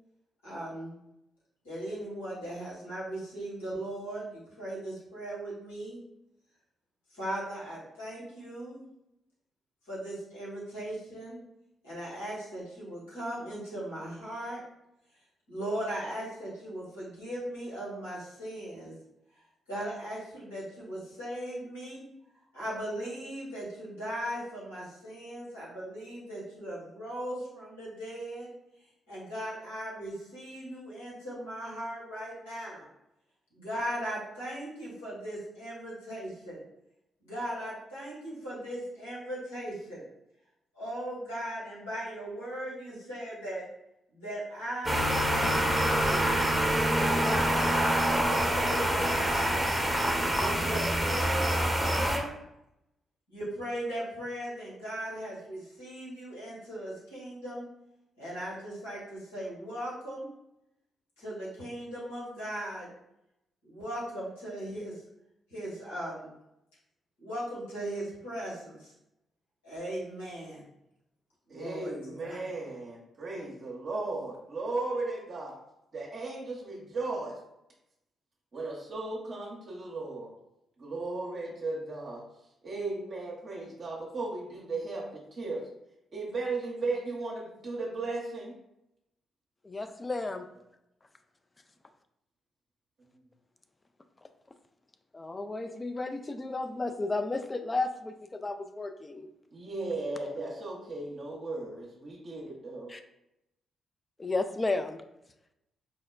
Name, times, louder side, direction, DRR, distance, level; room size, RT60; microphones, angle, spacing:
voice 1, 0.4-1.0 1.6-6.0 7.1-8.9 9.9-11.4 11.8-14.6 15.5-18.9 19.7-22.1 22.5-28.5 29.1-32.9 33.5-36.6 37.2-40.0 40.7-43.6 44.1-46.4 46.9-49.8 50.3-52.3 53.3-57.7 58.2-60.3 61.2-62.9 63.6-65.0 65.5-66.3 67.2-68.9 69.6-70.6 71.5-72.4, right 1 dB, 90° left, -9 dB, 1.4 m, -38 dB
sound 1, 44.9-52.2, right 1 dB, ahead, 0.8 m, -26 dB
voice 2, 71.5-75.5 75.9-77.4 78.5-80.3 80.8-82.2 82.6-85.6 86.1-88.5 99.5-102.9, right 3 dB, 55° right, -4 dB, 0.7 m, -36 dB
voice 3, 89.6-90.5 95.1-99.2 102.9-103.0 104.2-105.0, left 3 dB, 30° left, 8 dB, 0.4 m, -33 dB
4.8 x 2.1 x 2.3 m, 0.85 s
hypercardioid pair, 40°, 0 cm